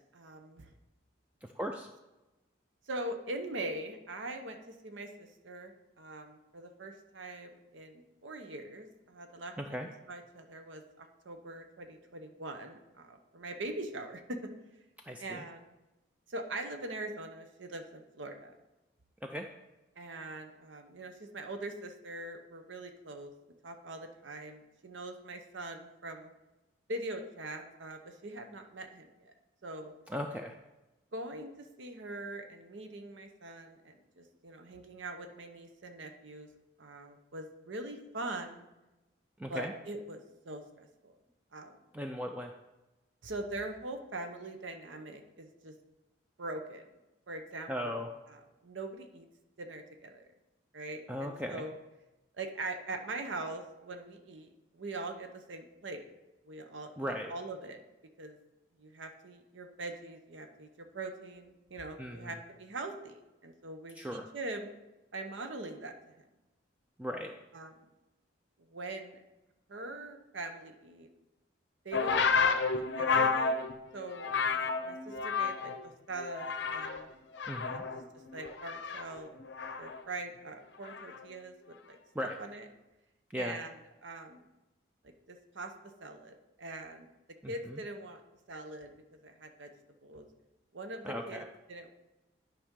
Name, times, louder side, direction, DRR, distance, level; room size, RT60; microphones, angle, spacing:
voice 1, 0.1-0.7 2.9-9.5 10.1-14.4 15.2-15.7 16.3-18.6 20.0-23.3 23.6-26.3 26.9-29.3 29.6-29.9 31.1-36.5 36.8-38.6 39.5-41.2 41.5-41.7 43.2-45.7 46.4-46.9 47.3-48.0 48.3-49.3 49.6-50.3 50.7-51.8 52.3-56.1 56.5-57.8 58.2-58.4 58.8-64.7 65.1-65.9 67.5-67.8 68.6-69.2 69.7-71.1 71.8-77.1 77.7-78.0 78.3-79.3 79.8-82.0 82.4-82.6 83.4-83.7 84.0-84.4 85.0-85.7 86.0-87.1 87.5-88.2 88.5-89.7 90.0-90.3 90.7-91.4 91.7-91.9, right 2 dB, 75° right, 6 dB, 0.8 m, -42 dB
voice 2, 1.4-1.9 9.6-9.9 15.0-15.5 19.2-19.5 30.1-30.5 39.4-39.7 41.9-42.5 47.7-48.1 51.1-51.6 57.0-57.3 62.0-62.4 63.9-64.3 67.0-67.3 77.5-77.8 82.1-82.4 83.3-83.6 87.4-87.8 91.0-91.4, equal, 5° right, 3 dB, 0.3 m, -37 dB
sound 1, 71.9-75.8 76.1-77.0 77.3-80.0 80.9-81.2, left 5 dB, 65° left, 0.6 m, -31 dB
9.9 x 5.1 x 3.7 m, 1.0 s
head